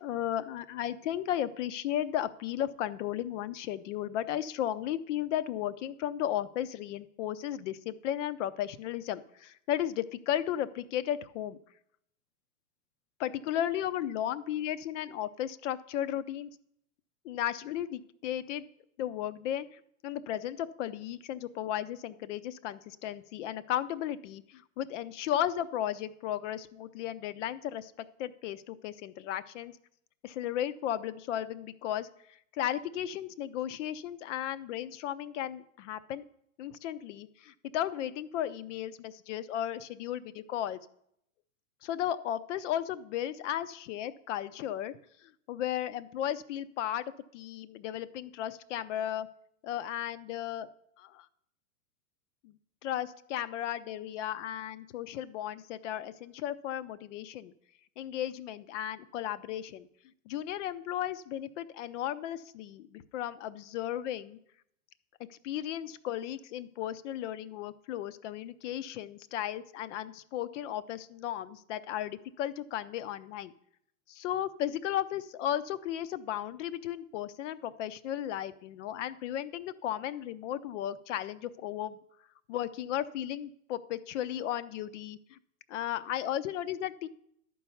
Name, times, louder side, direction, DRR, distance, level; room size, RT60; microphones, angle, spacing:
voice 1, 0.0-11.6 13.2-16.5 17.2-18.7 19.0-29.7 30.2-32.1 32.5-36.2 36.6-40.8 41.8-47.0 47.3-49.3 49.6-50.7 51.0-51.3 52.4-52.5 52.8-57.5 58.0-59.9 60.3-64.4 65.3-73.5 74.1-82.0 82.5-85.4 85.7-87.1, left 11 dB, 55° left, 15 dB, 0.6 m, -35 dB
11.5 x 4.7 x 6.9 m, 0.73 s
hypercardioid pair, 135°, 44 cm